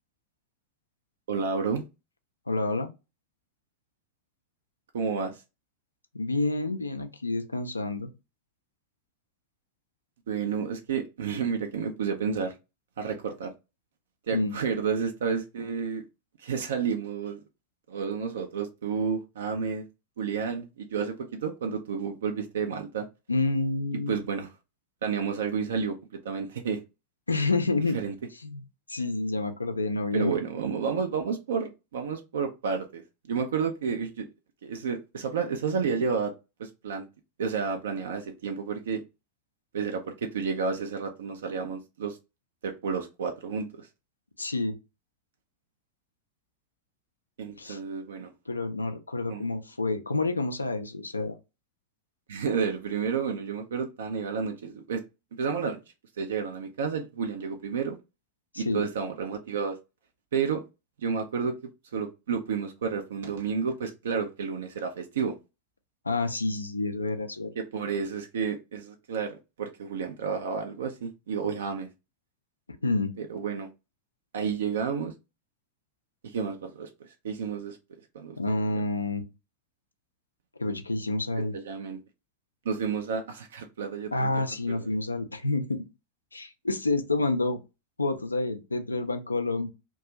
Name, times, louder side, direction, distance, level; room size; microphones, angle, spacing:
voice 1, 1.3-1.8 4.9-5.4 10.3-12.5 13.0-13.5 14.3-16.0 16.4-17.4 17.9-19.8 20.2-23.1 24.1-24.5 25.0-26.0 26.2-26.8 27.9-28.1 30.1-33.0 33.3-34.3 34.6-36.3 36.6-37.1 37.4-39.0 39.7-42.2 42.6-43.9 47.4-48.3 49.3-49.5 52.3-55.0 55.4-55.8 56.2-58.0 58.6-59.8 60.3-60.6 61.0-61.6 61.9-65.4 67.6-71.9 73.2-73.7 74.3-75.1 76.2-76.9 77.2-77.8 78.1-78.4 81.4-82.0 82.7-84.9, right 6 dB, 60° right, 0.4 m, -31 dB
voice 2, 2.5-2.9 6.1-8.1 14.3-14.6 23.3-24.2 27.3-28.0 28.4-30.3 44.4-44.8 47.6-47.8 48.5-51.4 58.5-58.8 66.0-67.5 72.8-73.1 78.4-79.2 80.6-81.6 84.1-85.8 86.3-87.6 88.0-89.7, left 2 dB, 80° left, 0.4 m, -28 dB
2.4 x 2.2 x 2.8 m
figure-of-eight pair, 90°, 0 cm